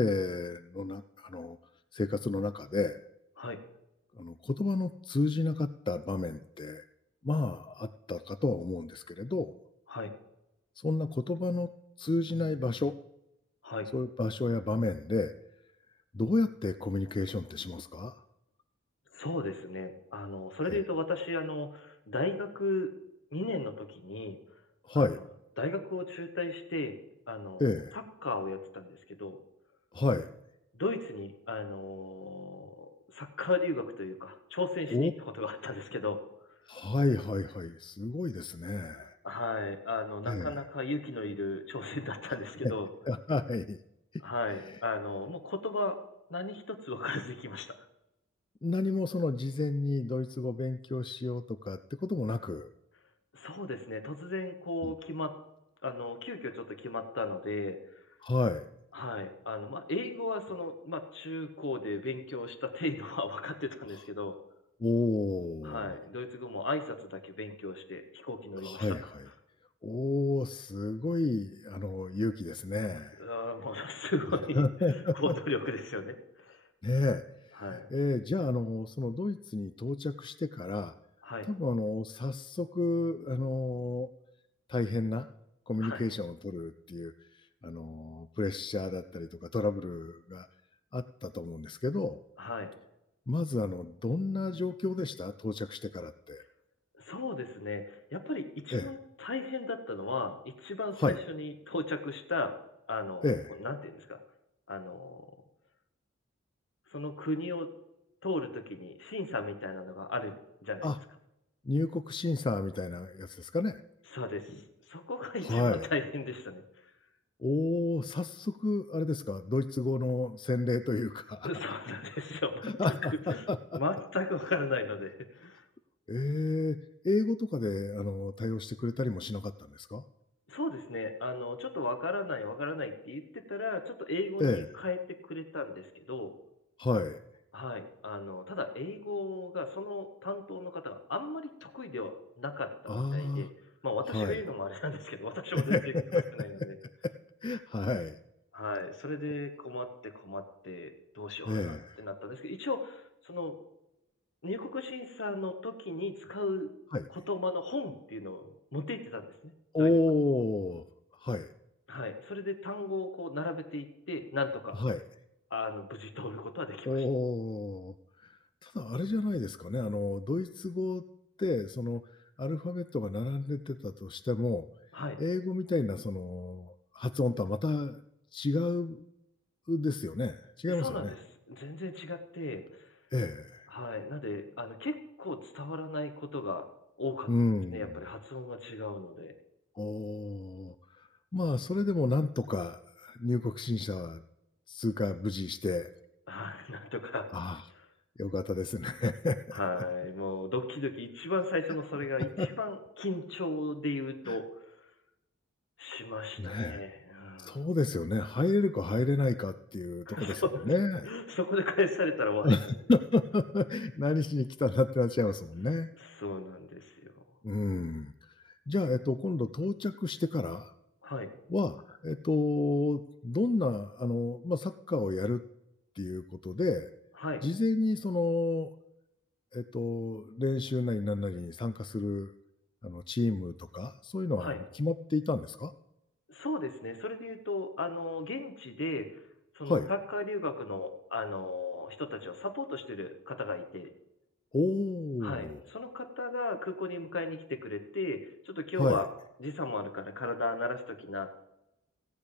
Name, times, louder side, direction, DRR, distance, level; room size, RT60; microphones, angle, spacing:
voice 1, 0.0-1.6 1.9-3.0 4.2-6.8 7.2-9.5 10.8-11.7 12.0-12.9 13.9-15.3 16.1-18.2 20.7-20.8 24.9-25.2 27.6-28.0 29.9-30.3 34.9-35.1 36.7-39.1 40.3-40.5 43.1-43.8 48.6-52.7 54.8-54.9 58.2-58.7 64.8-66.0 68.6-69.3 69.8-73.2 74.6-75.3 76.8-77.2 77.6-80.9 81.5-84.1 84.7-85.3 85.7-87.1 87.6-90.5 90.9-92.2 93.3-96.4 98.7-98.9 101.0-101.2 103.2-103.6 110.8-111.0 111.7-113.8 115.4-115.9 117.4-121.5 122.6-123.8 126.1-126.8 127.0-130.0 134.4-134.7 136.8-137.2 142.9-143.5 144.1-144.4 145.5-146.2 146.5-146.7 147.0-147.1 147.4-148.2 151.4-152.0 156.9-157.0 159.7-160.8 161.2-161.5 164.8-165.0 166.9-167.9 168.6-171.0 171.4-172.0 172.4-174.7 175.2-178.0 178.3-179.0 179.7-181.1 183.1-183.7 187.3-187.9 189.8-190.7 191.3-194.2 194.7-195.9 197.3-197.6 198.2-199.6 202.4-202.5 204.3-204.4 206.4-206.8 207.4-211.1 212.4-215.9 217.4-218.1 218.7-220.7 221.5-225.4 226.0-226.9 227.4-228.7 229.5-232.3 232.8-235.7 239.7-239.9 244.5-245.6 248.8-249.0, left 3 dB, 25° left, 12 dB, 0.3 m, -31 dB
voice 2, 19.1-22.9 23.3-24.4 24.9-25.0 25.6-26.9 27.3-27.7 27.9-29.4 30.7-36.2 38.9-42.9 44.2-46.0 46.3-47.7 53.3-55.3 55.8-57.8 58.9-64.4 65.6-69.0 73.2-76.6 77.6-77.9 81.2-81.5 85.8-86.0 92.4-92.7 97.0-102.5 102.9-104.2 104.7-105.2 106.9-107.7 108.2-110.4 110.6-110.9 114.1-114.6 114.9-116.6 121.4-122.7 123.3-123.4 123.7-125.6 130.5-136.3 137.5-143.5 143.8-145.9 146.3-146.8 148.5-153.6 154.4-156.7 157.1-159.5 159.8-159.9 161.9-164.8 165.5-167.0 174.9-175.2 180.7-181.2 181.5-182.6 183.7-186.6 187.0-187.3 187.7-189.3 196.3-197.3 199.5-204.7 205.8-207.7 210.1-210.7 211.0-212.7 216.0-216.9 221.0-221.3 227.2-227.4 234.4-234.6 236.3-239.1 239.5-243.9 245.2-249.1 249.4-251.4, left 3 dB, 70° left, 7 dB, 1.2 m, -35 dB
17.0 x 8.6 x 3.4 m, 0.85 s
head